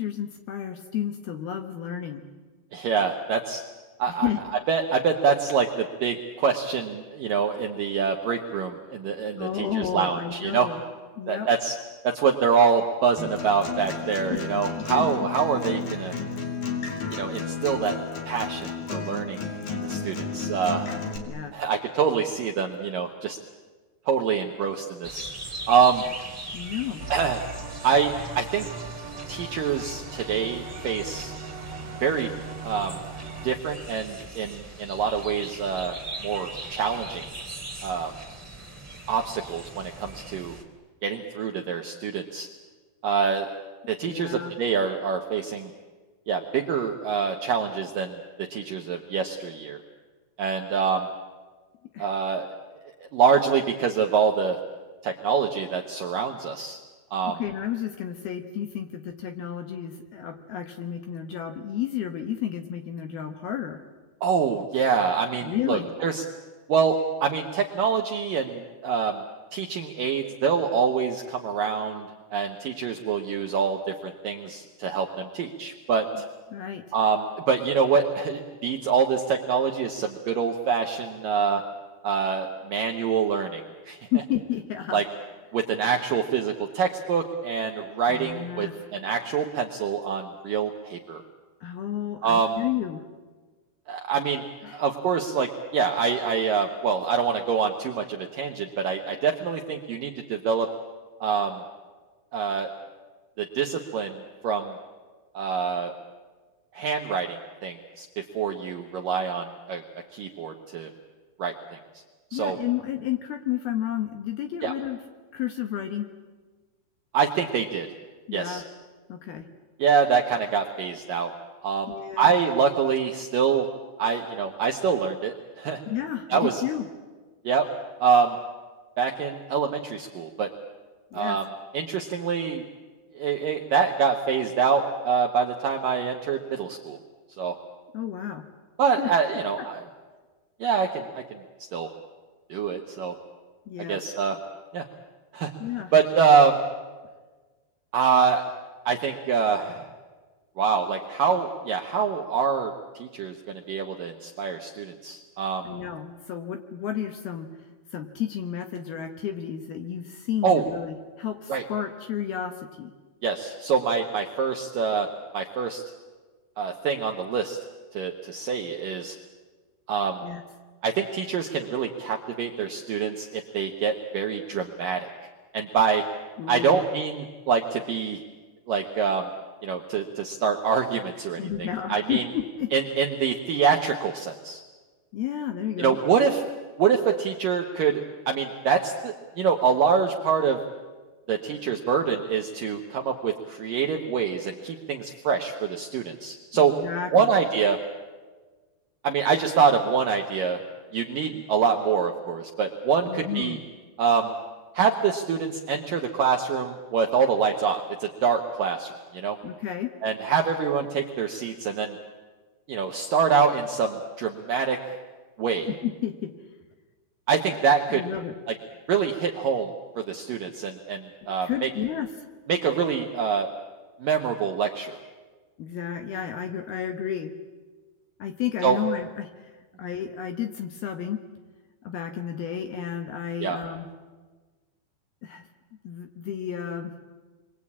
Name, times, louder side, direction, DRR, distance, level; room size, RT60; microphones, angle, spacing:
voice 1, 0.0-2.2 4.1-4.4 9.4-10.8 11.2-11.5 14.3-14.9 21.3-21.5 26.5-27.1 44.0-44.5 51.9-52.1 57.2-63.8 65.4-65.9 76.5-76.8 84.1-85.0 88.1-88.7 91.6-93.0 94.6-94.8 112.3-115.0 115.3-116.1 118.3-118.6 119.1-119.4 121.9-122.3 125.9-126.9 131.1-131.4 137.9-138.4 139.0-139.1 143.7-144.0 145.6-145.9 155.6-157.5 157.9-162.9 170.2-170.4 176.4-176.8 181.4-182.7 185.1-186.0 196.5-197.3 203.1-203.6 209.4-209.9 215.7-216.3 217.9-218.3 221.2-222.3 225.6-227.3 228.2-229.3 229.8-231.2 231.8-233.9 235.2-235.4 235.8-236.9, left 10 dB, 70° left, 6 dB, 2.5 m, -31 dB
voice 2, 2.7-3.6 4.0-4.3 4.7-10.7 11.3-11.8 12.0-16.2 17.1-18.0 18.3-19.5 19.7-20.9 21.5-23.4 24.1-25.3 25.7-26.0 27.1-27.4 27.8-28.7 29.3-31.3 32.0-32.3 32.6-33.0 33.4-36.0 36.2-37.3 37.8-38.1 39.1-40.6 41.0-42.5 43.0-43.5 43.9-45.7 46.3-48.2 48.5-49.8 50.4-51.1 52.0-52.5 53.1-54.6 55.0-56.8 57.1-57.4 64.2-66.2 66.7-69.2 69.5-76.2 76.9-81.6 82.0-84.0 84.9-85.0 85.5-91.2 92.2-92.6 93.9-94.4 94.7-100.7 101.2-101.6 102.3-102.7 103.4-104.8 105.3-105.9 106.7-109.8 110.1-110.9 111.4-111.8 112.3-112.6 114.6-114.7 117.1-117.9 118.3-118.6 119.8-121.3 121.6-123.7 124.0-125.8 126.3-126.6 127.4-127.7 128.0-128.4 129.0-130.5 131.1-131.5 131.7-132.6 133.2-137.0 137.4-137.6 138.8-139.8 140.6-141.4 141.7-141.9 142.5-143.2 143.9-144.4 144.7-144.9 145.3-145.5 145.9-146.6 147.9-148.4 148.9-149.9 150.6-152.7 153.0-155.7 160.4-160.6 161.5-161.6 163.2-165.1 165.3-165.8 166.6-167.6 167.9-169.2 169.9-170.2 170.8-175.1 175.5-176.0 176.5-178.2 178.7-179.3 179.6-182.2 182.7-184.6 185.8-186.4 186.8-190.6 191.3-196.7 197.1-197.8 199.0-200.6 200.9-203.6 204.0-204.3 204.7-209.4 210.0-212.0 212.7-214.8 215.4-215.7 217.3-218.0 218.9-221.7 222.5-223.5 224.0-225.0 228.6-228.8 233.4-233.6, right 6 dB, 75° right, 3 dB, 2.0 m, -25 dB
Acoustic guitar, 13.2-21.2, left 5 dB, 50° left, 4.0 m, -32 dB
sound 1, 25.0-40.6, right 2 dB, 10° right, 1.9 m, -41 dB
sound 2, 27.0-33.6, right 4 dB, 45° right, 2.3 m, -39 dB
29.5 x 23.0 x 8.6 m, 1.3 s
omnidirectional pair, 5.6 m